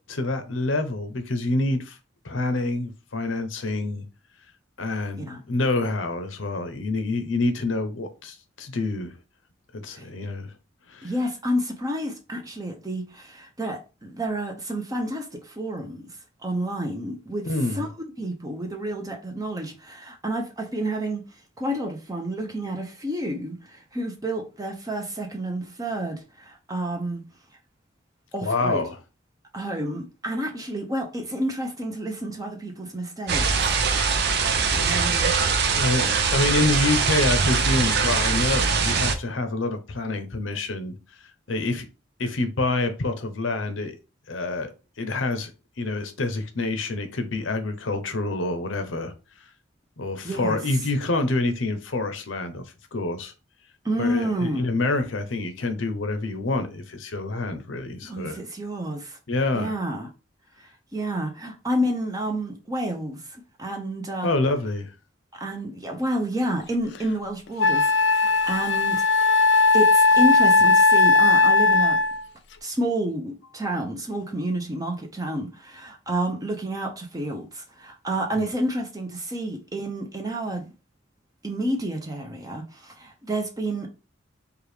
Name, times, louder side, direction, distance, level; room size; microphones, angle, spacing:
voice 1, 0.1-2.0 2.2-4.0 4.8-9.1 9.7-10.5 10.9-11.1 17.5-17.8 28.5-29.0 35.7-40.9 41.5-41.8 42.2-44.0 44.3-44.7 45.0-45.5 45.8-49.1 50.0-52.6 52.9-53.3 54.0-58.4 59.3-59.7 64.2-64.9 78.3-78.4, left 2 dB, 90° left, 0.8 m, -27 dB
voice 2, 11.0-16.1 16.4-17.5 17.7-17.9 18.2-21.2 21.6-27.2 28.3-28.8 29.5-33.8 34.5-35.3 50.2-50.6 53.8-54.7 58.0-59.2 59.5-60.1 60.6-64.3 65.3-69.0 69.7-72.0 72.6-80.7 81.4-83.9, right 1 dB, 20° right, 0.6 m, -29 dB
sound 1, 33.3-39.1, right 5 dB, 60° right, 0.6 m, -22 dB
Wind instrument woodwind instrument, 66.9-67.0 67.6-72.2, left 3 dB, 65° left, 0.4 m, -18 dB
4.6 x 2.4 x 3.3 m
head